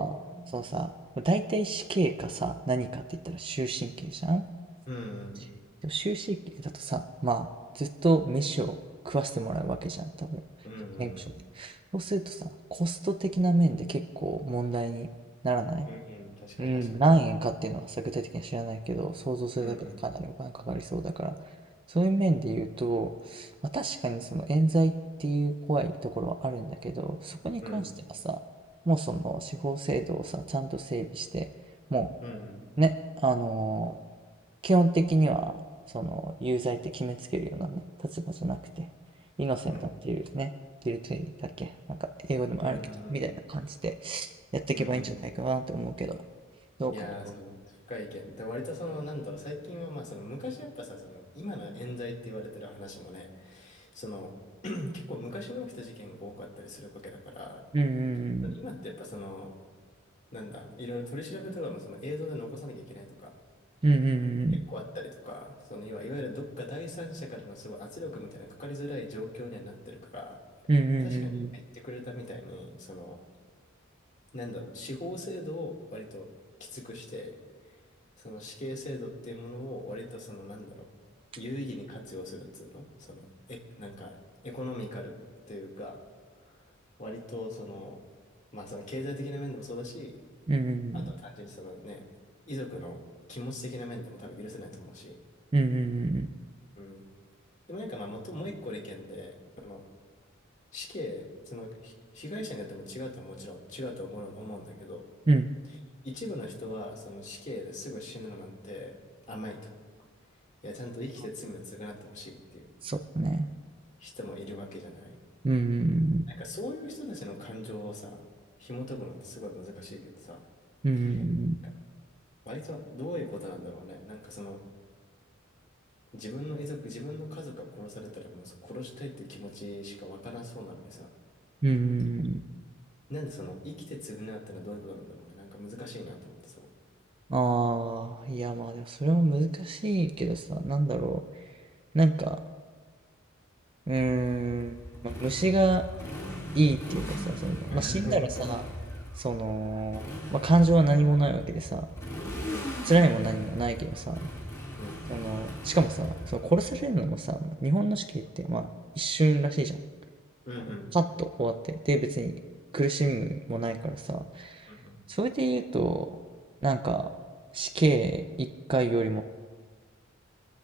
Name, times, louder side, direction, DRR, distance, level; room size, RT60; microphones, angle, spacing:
voice 1, 0.0-0.4 4.9-5.5 10.6-11.3 15.9-17.0 19.6-20.0 27.6-27.9 32.2-32.6 39.6-39.9 42.6-43.4 44.7-45.1 46.9-47.6 47.9-54.3 54.6-57.6 58.5-59.5 60.3-63.3 64.7-70.4 71.0-73.2 74.3-76.3 76.6-77.4 78.2-80.9 81.4-84.2 84.4-85.1 85.5-86.0 86.4-86.7 87.0-88.0 88.5-90.2 90.9-92.0 92.5-93.0 93.3-95.2 96.8-97.0 97.7-99.3 99.6-99.8 100.7-105.0 106.0-109.0 109.3-109.7 110.6-112.7 114.0-115.2 116.3-118.3 118.6-120.4 121.0-121.2 122.5-124.6 126.1-131.1 133.1-136.7 147.7-148.5 152.4-152.8 154.8-155.0 160.4-160.9 164.7-165.0, left 1 dB, 35° left, 0 dB, 2.0 m, -40 dB
voice 2, 0.5-4.4 5.8-6.4 6.6-7.5 7.7-8.8 9.0-10.4 11.0-11.1 11.6-15.1 15.4-15.9 16.6-19.8 20.0-21.3 21.9-24.9 25.2-27.8 28.2-28.4 28.9-31.5 31.9-32.1 32.8-32.9 33.2-34.0 34.6-35.5 35.9-38.9 39.4-40.5 40.8-42.8 43.1-46.2 46.8-47.1 57.7-58.6 63.8-64.6 70.7-71.5 90.5-91.1 95.5-96.3 105.3-105.5 112.8-113.5 115.4-116.3 120.8-121.6 131.6-132.4 137.3-141.2 141.9-142.4 143.9-144.8 145.0-145.8 146.5-148.6 149.2-150.0 150.3-151.9 152.8-154.2 155.1-158.7 159.0-159.8 160.9-162.3 162.7-164.7 165.1-166.1 166.6-167.1 167.5-169.2, right 2 dB, 25° right, 8 dB, 0.4 m, -28 dB
Motorcycle, 144.0-156.8, equal, 15° left, 2.2 m, -39 dB
25.5 x 14.0 x 2.4 m, 1.5 s
head